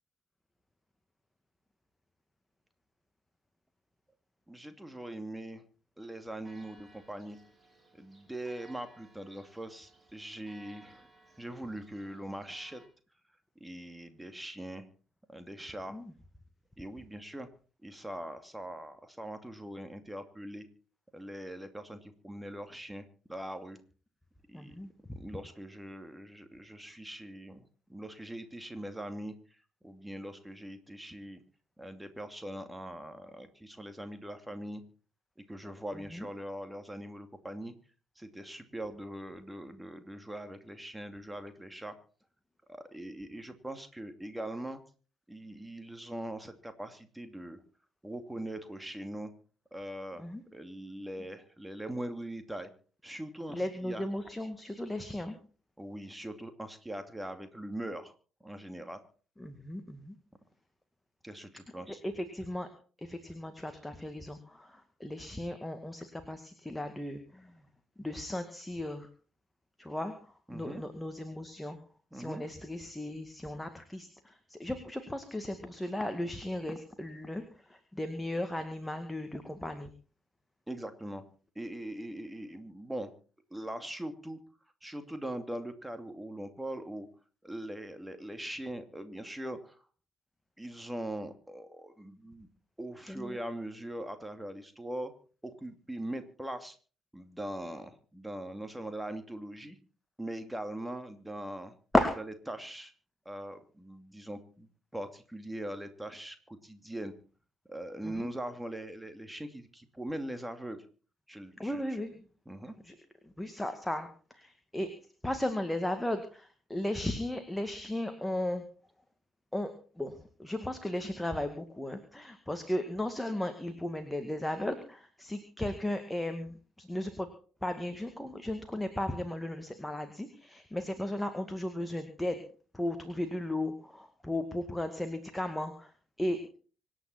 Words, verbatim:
J'ai toujours aimé les animaux de compagnie. Dès ma plus tendre enfance, j'ai j'ai voulu que l'on m'achète et des chiens, euh, des chats. Mm. Et oui, bien sûr. Et ça, ça, ça m'a toujours in- interpellé les, les personnes qui promenaient leurs chiens dans la rue. Et Mhm. lorsque je, je, je suis chez, lorsque j'ai été chez mes amis, ou bien lorsque j'ai été chez euh, des personnes euh, qui sont les amis de la famille, et que je vois bien sûr Mhm. leurs leurs animaux de compagnie, c'était super de, de, de, de jouer avec les chiens, de jouer avec les chats. Euh, Et, et- et je pense que également, i- ils ont cette capacité de reconnaître chez nous euh, Mhm. les, les, les moindres détails, surtout en ce Les, qui nos a émotions, surtout les chiens. oui, surtout en ce qui a trait avec l'humeur en général. Mhm, mhm. Qu'est-ce que tu penses? Effectivement, effectivement, tu as tout à fait raison. Les chiens ont, ont cette capacité-là de, de sentir, tu vois, nos, Mhm, nos- nos émotions. Si on mhm, est stressé, si on est triste. C'est- Je, je pense que c'est pour cela le chien reste l'un des meilleurs animaux de, de compagnie. exactement. Et, et- et- et- et bon, là, surtout, surtout dans, dans le cadre où l'on parle, où les, les, les chiens, euh, bien sûr, ils ont, euh, au fur et à mesure, à travers l'histoire, occupé maintes places dans, dans, non seulement dans la mythologie, mais également dans, dans les tâches, euh, disons, particulières, les tâches quotidiennes. Euh, nous Mhm. avons les, les, les chiens qui, qui promènent les aveugles. Tu- Oui, tu- oui, tu- oui. Mhm, Je- oui, ça, ça. Et pas seulement les aveugles, les chiens, les chiens ont, ont- bon, je pense que les chiens travaillent beaucoup, hein, parce que non seulement ils promènent les, les aveugles, si quelqu'un est- ne se porte pas bien, je ne, con- je ne connais pas vraiment le nom de cette maladie, mais ces personnes-là ont toujours besoin d'aide pour trouver de l'eau, pour, pour prendre ses médicaments. Et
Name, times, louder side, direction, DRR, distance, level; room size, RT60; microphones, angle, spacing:
voice 1, 4.5-5.6 6.0-7.4 7.9-11.1 11.4-12.8 13.6-14.9 15.3-16.0 16.8-17.5 17.8-20.7 21.1-23.8 24.5-24.8 25.1-31.4 31.8-34.8 35.5-37.7 38.2-42.0 42.7-44.8 45.3-47.6 48.0-49.3 49.7-52.7 53.0-54.1 55.8-58.1 58.4-59.0 61.2-62.0 70.5-70.8 72.1-72.4 80.7-81.2 81.5-83.1 83.5-84.4 84.8-87.1 87.4-89.8 90.6-92.5 92.8-95.1 95.4-96.8 97.1-99.8 100.2-101.7 102.5-102.9 103.2-107.1 107.7-110.8 111.3-112.0 112.5-112.8, right 1 dB, 10° right, 8 dB, 2.5 m, -41 dB
Church bell, 6.4-12.9, right 2 dB, 25° right, 5.0 m, -59 dB
voice 2, 24.5-24.9 36.1-36.3 50.2-50.4 53.5-55.4 59.4-60.2 61.9-62.7 63.0-67.6 68.0-69.1 69.8-71.8 72.1-79.9 93.1-93.4 101.9-102.1 108.0-108.3 111.6-112.1 112.8-112.9 113.2-114.9 115.2-118.6 119.5-119.7 120.0-127.3 127.6-132.4 132.7-136.5, left 1 dB, 10° left, 7 dB, 2.1 m, -35 dB
25.5 x 9.3 x 4.4 m, 0.40 s
figure-of-eight pair, 45°, 0 cm